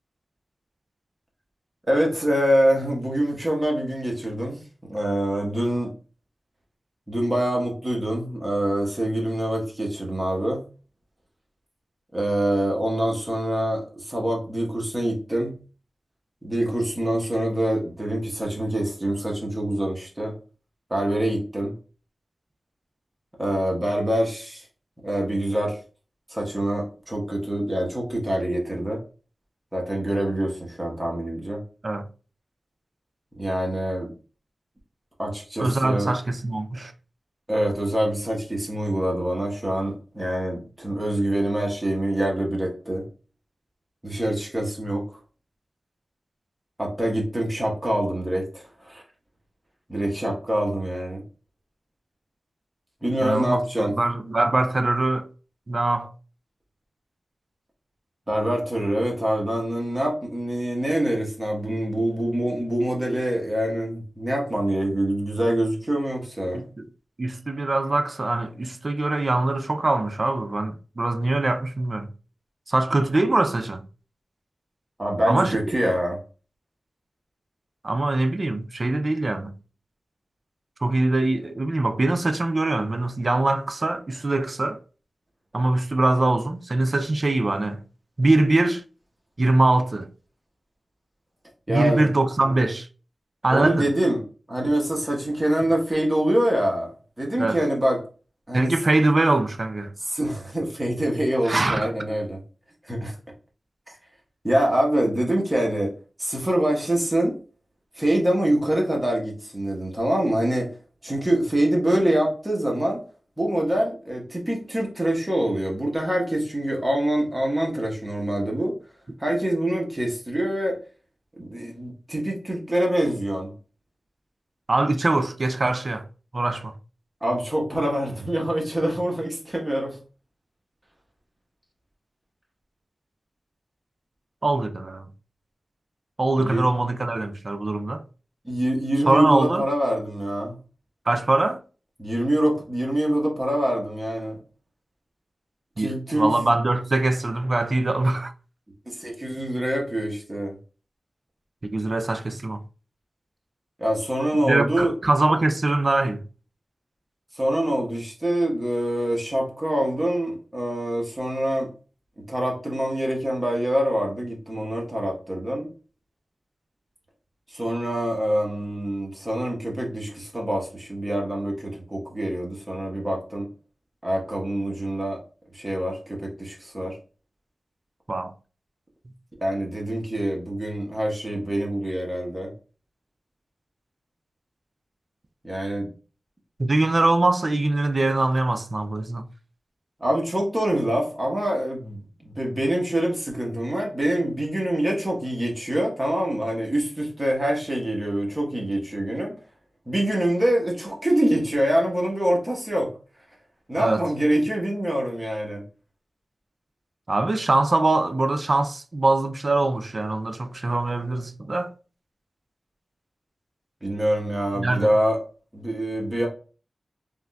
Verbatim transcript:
Evet, e, bugün mükemmel bir gün geçirdim. E, dün dün bayağı mutluydum. E, sevgilimle vakit geçirdim abi. E, Ondan sonra sabah dil kursuna gittim. Dil kursundan sonra da dedim ki saçımı kestireyim. Saçım çok uzamıştı. Berbere gittim. E, Berber e, bir güzel saçımı çok kötü, yani çok kötü hale getirdi. Zaten görebiliyorsun şu an tahminimce. Evet. Yani Özel bir açıkçası. saç kesimi olmuş. Evet, özel bir saç kesimi uyguladı bana. Şu an yani tüm özgüvenim, her şeyimi yerle bir etti. Dışarı çıkasım yok. Hatta gittim şapka aldım direkt. Direkt şapka aldım yani. Bilmiyorum ne İnanılmaz. yapacaksın. Berber, berber terörü devam. Berber terörü, evet abi, ben ne, ne yap ne, ne önerirsin abi bunun, bu, bu, bu, bu modele yani ne yapmam gerekiyor? Güzel gözüküyor mu yoksa? Üstü, üstü biraz daha kısa. Hani üste göre yanları çok almış abi. Ben biraz niye öyle yapmış bilmiyorum. Saç kötü değil burası saçın. Abi Ama bence şey, kötü ya. ama ne bileyim şey de değil yani. Çok iyi de iyi. Ne bileyim bak benim saçımı görüyorsun. Benim yanlar kısa, üstü de kısa. Ama üstü biraz daha uzun. Senin saçın şey gibi hani bir bir yirmi altı, bir Ya bir doksan beş. onu Anladın? dedim. Hani mesela saçın kenarında fade oluyor ya. Dedim ki Evet. hani bak, hani Seninki fade away olmuş kanka. fade away olmuş, aynen öyle. Ya abi dedim ki hani sıfır başlasın, fade ama yukarı kadar gitsin dedim, tamam mı? Hani çünkü fade'i böyle yaptığı zaman bu model e, tipik Türk tıraşı oluyor. Burada herkes, çünkü Alman Alman tıraşı normalde bu. Herkes bunu kestiriyor ve e, tipik Türklere benziyor. Al içe vur. Geç karşıya. Uğraşma. Abi çok para verdim ya, hiç de vurmak istemiyorum. Olduğu kadar abi. Olduğu kadar Y- olmadığı kadar demişler bu durumda. y- yirmi Sonra ne euro da oldu? para verdim ya. Kaç para? yirmi euro yirmi euro da para verdim yani. İyi. Türk Türk Valla ben dört yüze kestirdim. Gayet iyi de sekiz yüz lira yapıyor işte. sekiz yüz liraya saç kestirmem. Ya sonra ne Direkt k- oldu? kazama kestiririm daha iyi. Sonra ne oldu işte? Ee, şapka aldım. Ee, sonra tarattırmam gereken belgeler vardı. Gittim onları tarattırdım. Sonra em, sanırım köpek dışkısına basmışım. Bir yerden böyle kötü bir koku geliyordu. Sonra bir baktım, ayakkabımın ucunda şey var, köpek dışkısı var. Wow. Yani dedim ki bugün her şey beni buluyor herhalde. Yani Kötü günler olmazsa iyi günlerin değerini anlayamazsın abi bu yüzden. abi çok doğru bir laf ama e, be- benim şöyle bir sıkıntım var. Benim bir günüm ya çok iyi geçiyor, tamam mı? Hani üst üste her şey geliyor, böyle çok iyi geçiyor günüm. Bir günüm de çok kötü geçiyor. Yani bunun bir ortası yok. Ne yapmam Evet. gerekiyor bilmiyorum yani. Abi şansa ba burada şans bazlı bir şeyler olmuş yani. Onları çok bir şey yapamayabiliriz de. Bilmiyorum ya. Bir Yani daha bir, bir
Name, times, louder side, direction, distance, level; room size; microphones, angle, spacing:
voice 1, 1.9-5.9 7.1-10.7 12.1-15.6 16.4-20.4 20.9-21.7 23.4-24.7 25.0-25.8 26.3-29.0 29.7-31.6 33.4-34.1 35.2-36.1 37.5-43.0 44.0-45.0 46.8-49.0 49.9-51.2 53.0-53.9 58.3-66.6 75.0-76.2 91.7-92.1 93.5-94.2 94.5-98.0 98.5-98.7 100.0-102.4 102.8-103.2 104.4-105.9 106.2-107.3 108.0-110.7 111.0-113.0 113.4-118.7 119.2-120.8 121.4-123.5 127.2-130.0 136.4-136.6 138.4-140.6 142.0-144.4 145.8-146.5 148.9-150.5 153.8-154.9 157.3-161.7 162.3-165.7 167.5-173.5 174.0-175.2 175.5-177.0 179.4-182.5 185.4-185.9 190.0-199.3 199.9-202.9 203.7-205.6 213.8-215.2 215.5-216.3, right 1 dB, 20° right, 1.0 m, -25 dB
voice 2, 35.6-36.9 53.2-53.6 54.0-55.3 55.7-56.1 66.5-66.9 67.2-72.1 72.7-73.8 75.3-75.6 77.8-79.6 80.8-84.8 85.5-87.8 88.2-88.8 89.4-90.1 91.7-92.9 93.4-93.9 97.4-97.6 98.5-99.9 101.5-101.9 124.7-126.1 126.3-126.8 134.4-135.1 136.2-138.0 139.1-139.6 141.1-141.6 145.8-148.3 151.6-152.6 154.4-156.2 178.1-178.3 186.6-189.2 203.8-204.0 207.1-211.7 214.6-214.9, right 2 dB, 45° right, 0.3 m, -23 dB
3.5 x 2.5 x 2.2 m
wide cardioid pair, 85°, 0 cm